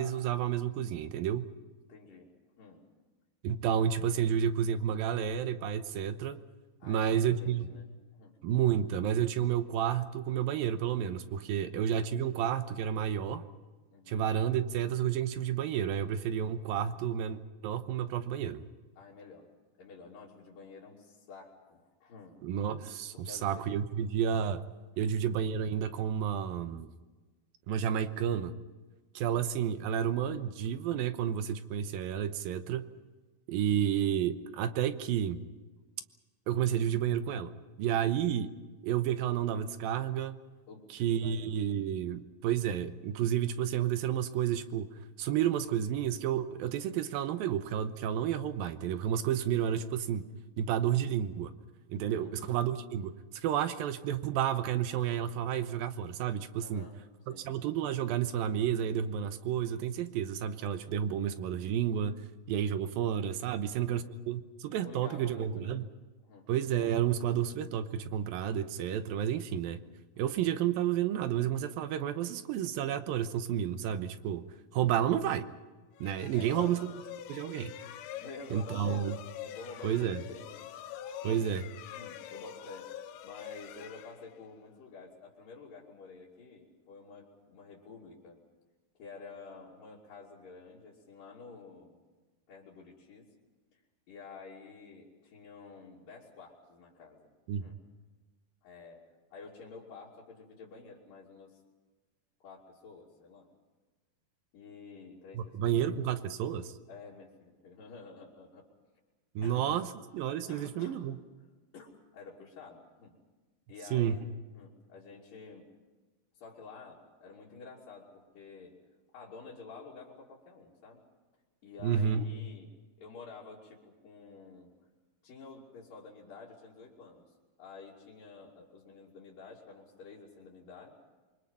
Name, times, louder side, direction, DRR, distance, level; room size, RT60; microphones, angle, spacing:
voice 1, 0.0-1.5 3.4-6.4 6.8-7.7 8.4-13.5 14.1-18.6 22.4-24.6 25.0-26.9 27.7-28.5 29.1-32.8 33.5-35.4 36.5-37.5 37.8-38.5 38.8-40.4 41.0-50.3 50.6-51.5 51.9-53.2 53.4-56.9 57.3-65.8 66.5-69.8 70.2-74.4 74.7-75.5 76.0-76.9 77.3-77.8 78.5-79.2 79.8-80.2 81.2-81.6 97.5-97.6 105.3-106.7 109.4-109.9 110.1-111.2 113.9-114.2 121.8-122.3, right 9 dB, 80° right, 10 dB, 2.7 m, -31 dB
voice 2, 1.9-2.3 2.6-2.8 6.8-8.4 11.4-11.8 13.9-14.3 19.0-19.5 19.8-22.4 23.1-23.6 25.0-25.1 29.2-29.4 40.7-41.6 52.0-52.4 56.6-57.0 57.3-57.5 63.5-64.1 64.8-65.8 66.2-66.5 70.2-70.3 76.3-76.8 77.6-77.7 78.1-79.1 79.4-80.7 81.2-81.5 81.9-88.4 89.0-92.0 92.5-93.3 93.7-93.8 94.1-97.3 97.6-97.8 98.6-99.0 99.3-101.6 102.4-103.5 104.5-106.0 106.9-108.7 109.4-109.8 110.5-111.0 111.4-113.2 113.7-114.2 114.5-115.7 116.4-118.8 119.1-121.0 121.6-124.7 125.2-127.2 127.6-130.9, left 4 dB, 65° left, -7 dB, 4.6 m, -50 dB
sound 1, 76.0-84.7, left 10 dB, 85° left, 2.9 m, -45 dB
26.5 x 24.5 x 5.7 m, 1.3 s
omnidirectional pair, 4.3 m